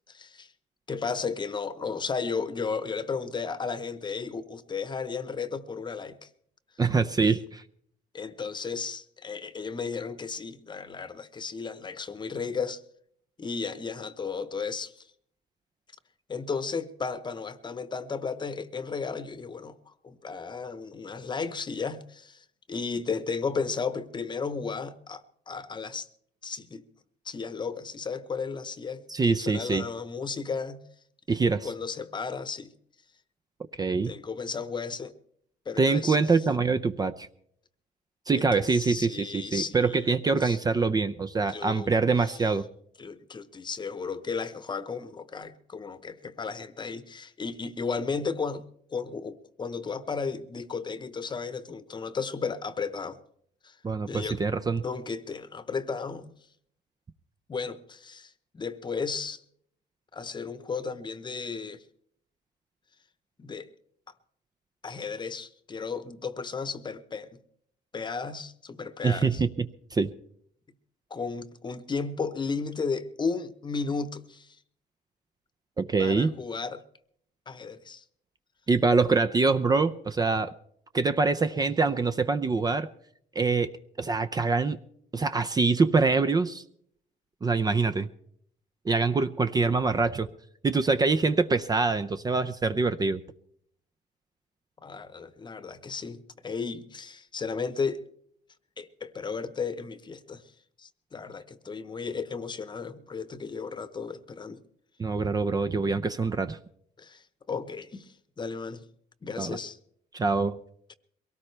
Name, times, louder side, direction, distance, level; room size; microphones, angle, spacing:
voice 1, 0.1-0.5 0.9-6.3 8.1-12.8 13.4-15.1 16.3-26.1 26.4-26.8 27.2-30.8 31.3-32.7 34.0-35.1 35.7-36.2 38.3-40.1 40.4-40.6 41.5-41.9 42.2-42.3 43.0-53.2 53.6-53.8 54.1-54.4 54.8-56.3 57.5-59.4 60.1-61.8 63.4-63.7 64.8-67.4 67.9-69.4 71.1-74.6 76.0-76.8 77.5-78.0 94.8-98.0 98.8-100.4 100.8-104.6 107.0-108.8 109.2-109.8 110.9-111.0, left 5 dB, 25° left, 1.0 m, -34 dB
voice 2, 6.8-7.6 29.1-29.9 31.3-31.7 33.8-34.1 35.8-37.3 38.3-42.6 53.8-54.8 69.0-70.1 75.8-76.3 78.7-80.5 80.9-82.9 83.3-83.7 84.0-84.8 85.1-86.6 87.4-88.1 88.9-90.3 90.6-93.2 105.0-106.6 109.4-109.6 110.1-110.6, right 4 dB, 25° right, 0.5 m, -25 dB
22.5 x 18.0 x 3.3 m
cardioid pair, 110°, 17 cm